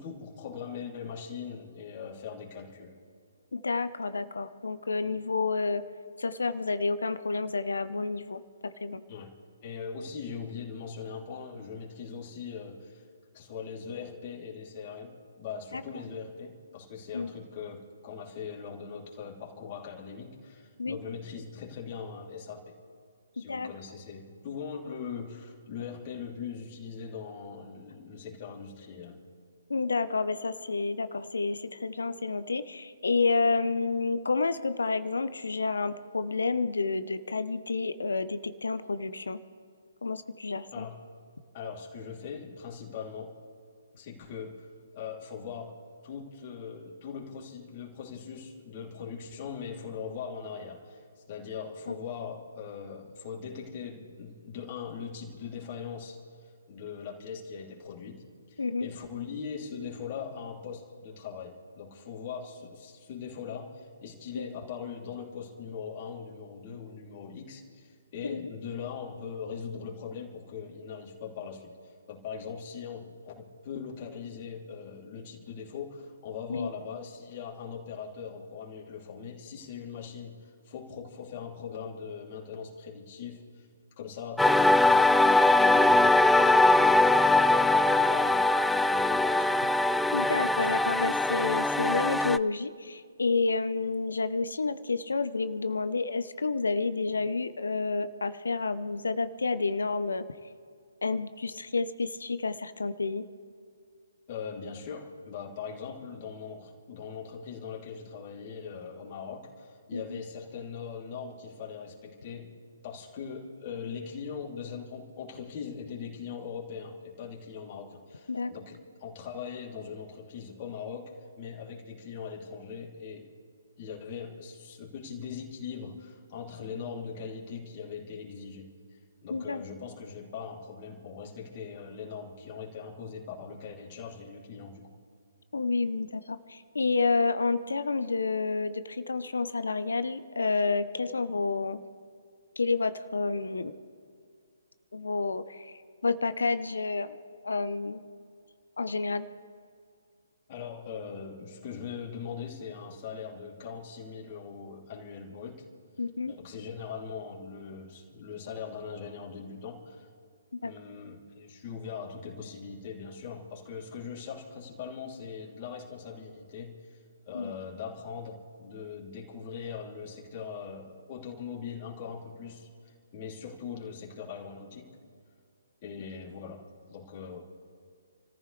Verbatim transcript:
Tout pour programmer les machines et euh, faire des calculs. D'accord, d'accord. Donc, heu, niveau, heu, software, vous avez aucun problème, vous avez un bon niveau, d'après vous? Ouais. Et euh, aussi, j'ai oublié de mentionner un point, je maîtrise aussi euh, que ce soit les E R P et les C R M, bah, surtout les D'accord. E R P, parce que c'est un Mmh. truc euh, qu'on a fait lors de notre euh, parcours académique. Donc, je Oui, maîtrise très très bien euh, S A P, si vous connaissez. d'accord. C'est souvent le, le R P le plus utilisé dans le secteur industriel. D'accord, ben ça c'est d'accord, c'est c'est très bien, c'est noté. Et hem, comment est-ce que, par exemple, tu gères un problème de de qualité, heu, détecté en production? Comment est-ce que tu gères ça? Alors, alors, ce que je fais principalement, c'est que euh, faut voir tout, euh, tout le, procé- le processus de production, mais il faut le revoir en arrière. C'est-à-dire, faut voir, euh, faut détecter de un le type de défaillance de la pièce qui a été produite, et il Mmh. faut lier ce défaut-là à un poste de travail. Donc, il faut voir ce, ce défaut-là, est-ce qu'il est apparu dans le poste numéro un ou numéro deux ou numéro X, et Oui. de là, on peut résoudre le problème pour qu'il n'arrive pas par la suite. Donc, par exemple, si on, on peut localiser euh, le type de défaut, on va voir Oui. là-bas s'il y a un opérateur, on pourra mieux le former. Si c'est une machine, il faut, pro- faut faire un programme de maintenance prédictif. Comme ça, tout va bien se passer. D'accord, en tout cas, c'est c'est une bonne méthodologie. Et hem, j'avais aussi une autre question, je voulais vous demander, est-ce que vous avez déjà eu, heu, affaire à vous adapter à des normes industrielles spécifiques à certains pays? Euh, bien sûr, bah, par exemple, dans mon, entre- dans l'entreprise dans laquelle j'ai travaillé euh, au Maroc, il y Oui. avait certaines no- normes qu'il fallait respecter parce que euh, les clients de cette en- entreprise étaient des clients européens et pas des clients marocains. Donc, D'accord. on travaillait dans une entreprise au Maroc, mais avec des clients à l'étranger et il y avait ce petit déséquilibre entre les normes de qualité qui avaient été exigées. Donc, euh, je D'accord. pense que je n'ai pas un problème pour respecter euh, les normes qui ont été imposées par le cahier de charge et le client, du coup. Oui, oui, d'accord. Et heu, en termes de de prétention salariale, heu, quels sont vos quel est votre, hem, vos votre package, heu, hem, en général? Alors, euh, ce que je vais demander, c'est un salaire de quarante-six mille euros annuel brut. Mmh. Donc, c'est généralement le, le salaire d'un ingénieur débutant. D'accord. Hum, et je suis ouvert à toutes les possibilités, bien sûr, parce que ce que je cherche principalement, c'est de la responsabilité, Oui. euh, d'apprendre, de découvrir le secteur euh, automobile encore un peu plus, mais surtout le secteur aéronautique. Et voilà. Donc, euh,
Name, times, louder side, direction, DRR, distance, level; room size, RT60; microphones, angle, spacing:
voice 1, 0.0-2.9 9.1-9.3 9.6-13.0 13.3-22.8 23.3-29.2 40.7-41.0 41.5-43.3 44.0-44.7 44.9-56.2 56.7-83.7 84.0-89.5 104.3-112.6 112.8-123.3 123.8-134.9 150.5-155.7 156.2-160.1 160.6-167.0 167.3-174.9 175.8-177.5, left 6 dB, 35° left, -2 dB, 3.1 m, -41 dB
voice 2, 3.5-5.8 6.2-9.0 15.7-15.8 17.1-17.3 20.8-21.0 23.5-23.7 29.7-39.4 40.0-40.9 58.6-58.9 64.3-64.5 68.2-68.5 76.5-76.7 90.1-100.2 101.0-103.2 109.9-110.2 118.3-118.5 129.3-129.6 135.5-141.8 142.6-143.7 144.9-145.7 146.0-147.2 147.4-148.1 148.8-149.3 156.0-156.3 160.5-160.7 167.3-167.5, left 4 dB, 70° left, 13 dB, 0.9 m, -30 dB
sound 1, 84.4-92.4, left 2 dB, 5° left, 0.3 m, -22 dB
29.0 x 14.5 x 3.3 m, 2.2 s
figure-of-eight pair, 135°, 0 cm